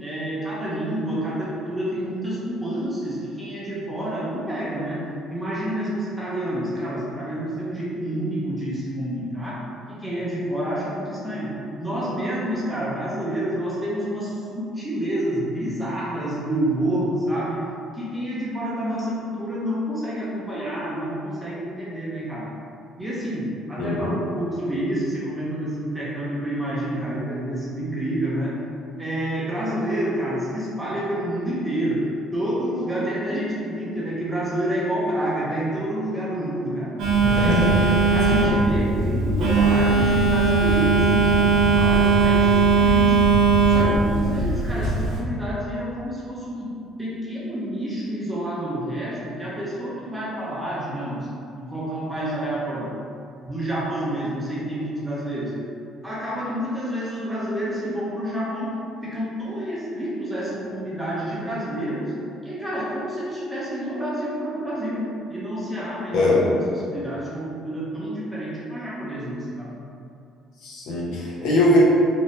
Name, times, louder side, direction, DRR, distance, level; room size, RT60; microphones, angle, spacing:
voice 1, 0.0-5.0 5.3-11.5 11.8-17.6 17.9-22.5 23.0-28.6 29.0-37.0 37.4-37.7 38.1-43.2 43.7-46.7 47.0-51.3 51.6-52.9 53.4-55.5 56.0-58.7 59.0-62.1 62.4-69.9, right 1 dB, 5° right, -7 dB, 0.6 m, -28 dB
Telephone, 37.0-45.2, right 4 dB, 65° right, 0.7 m, -19 dB
voice 2, 70.6-71.8, left 2 dB, 65° left, -5 dB, 0.7 m, -21 dB
3.1 x 2.6 x 2.6 m, 2.5 s
cardioid pair, 150°, 0 cm